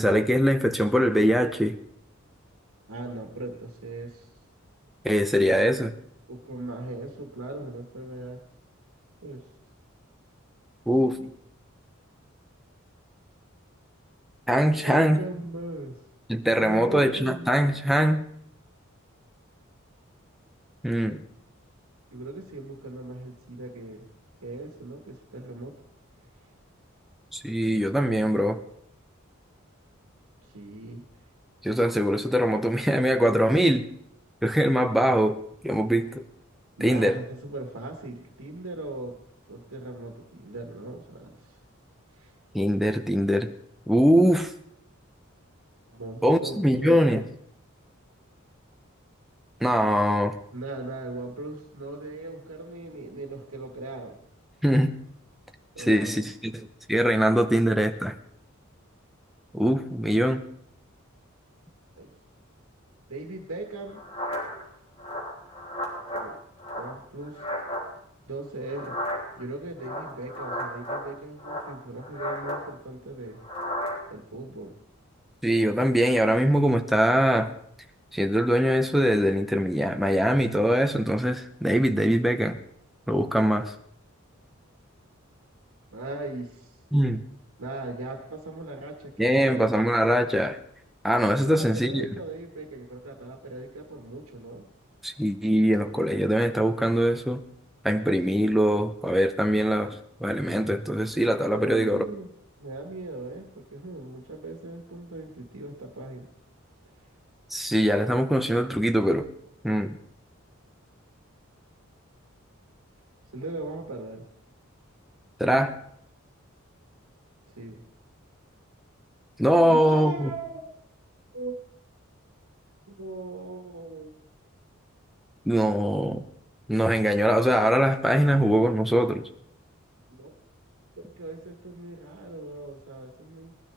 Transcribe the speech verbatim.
Sale que es la infección por el V I H. Ah, no, pero entonces, Eh, sería esa. uf, más eso, claro, una enfermedad, pues, Uf, Chang Chang. ambas. El terremoto de Uf, Cha- Chang Chang. Mm, yo creo que siguen buscando más el SIDA que, que eso, ¿no? Que es terremoto. sí, yo también, bro. Sí, Sí, o sea, seguro ese terremoto mía, mía, cuatro mil. Creo que es el más bajo que hemos visto. no, eso está Tinder. súper fácil. Tinder o, o terremoto, Tinder, ¿no? O sea, Tinder, Tinder. Uf, once OnePlus, millones. No. nada, nada, el OnePlus no debería buscar ni, ni, ni los que lo crearon. Sí, sí, Total. sí. Sigue reinando Tinder esta. Uf, un millón. David Beckham, eh, OnePlus doce L. Yo creo que David Beckham, o sea, David Beckham como que fue una figura muy importante de, del fútbol. Sí, yo también. Y ahora mismo como está siendo el dueño de eso de- del Inter Mia- Miami y todo eso, entonces David, David Beckham, lo buscan más. Ay, Mm. nada, ya pasamos la racha. ¿Quién Bien, sigue? pasamos la racha. Ah, no, eso está Nada, yo sencillo. conozco a David Beckham, creo que la tabla periódica por mucho, ¿no? Sí, en los colegios deben estar buscando eso, a imprimirlo, a ver también los, los elementos. Entonces sí, la tabla periódica, bro. Mm, me da miedo, ¿eh? Porque mm, muchas veces es contraintuitivo esta página. Sí, ya le estamos conociendo el truquito, pero mm, Siento que vamos a perder. ¿será? Sí. No. No. No, nos engañó. O sea, ahora las páginas jugó con nosotros. No, porque a veces esto es muy raro, bro, o sea, a veces es muy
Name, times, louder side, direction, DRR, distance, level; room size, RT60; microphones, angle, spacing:
voice 1, 0.0-1.8 5.0-5.9 10.9-11.2 14.5-15.2 16.3-18.2 20.8-21.2 27.3-28.6 31.6-33.8 34.4-36.2 36.8-37.2 42.5-43.5 43.9-44.5 46.2-47.2 49.6-50.3 54.6-54.9 55.9-58.1 59.5-60.4 75.4-77.5 78.1-82.6 83.1-83.7 86.9-87.2 89.2-90.6 91.0-92.0 95.0-97.4 97.8-102.0 107.5-109.3 109.6-110.0 115.4-115.8 119.4-120.3 125.5-126.3 126.7-129.3, equal, ahead, 6 dB, 0.7 m, -22 dB
voice 2, 2.9-4.3 5.4-5.8 6.3-8.4 9.2-9.4 11.0-11.3 14.8-16.0 16.4-17.5 22.1-24.1 24.4-25.7 30.5-31.0 36.8-39.2 39.5-41.6 42.1-42.3 45.9-47.0 50.5-54.2 55.7-56.2 57.3-57.5 62.0-62.1 63.1-64.0 66.1-66.4 66.8-67.4 68.3-73.4 74.1-74.7 85.9-86.8 87.6-89.7 91.4-94.7 101.5-102.3 102.6-106.3 113.3-114.3 117.6-117.8 119.6-120.8 121.3-121.5 122.9-124.1 130.1-130.3 131.2-133.6, right 2 dB, 85° right, 2 dB, 1.6 m, -38 dB
sound 1, 63.9-64.6 65.0-66.3 66.6-67.9 68.7-69.4 69.8-71.1 71.4-72.6 73.4-74.0, equal, 30° left, 3.1 m, -33 dB
20.0 x 12.5 x 3.4 m, 0.69 s
head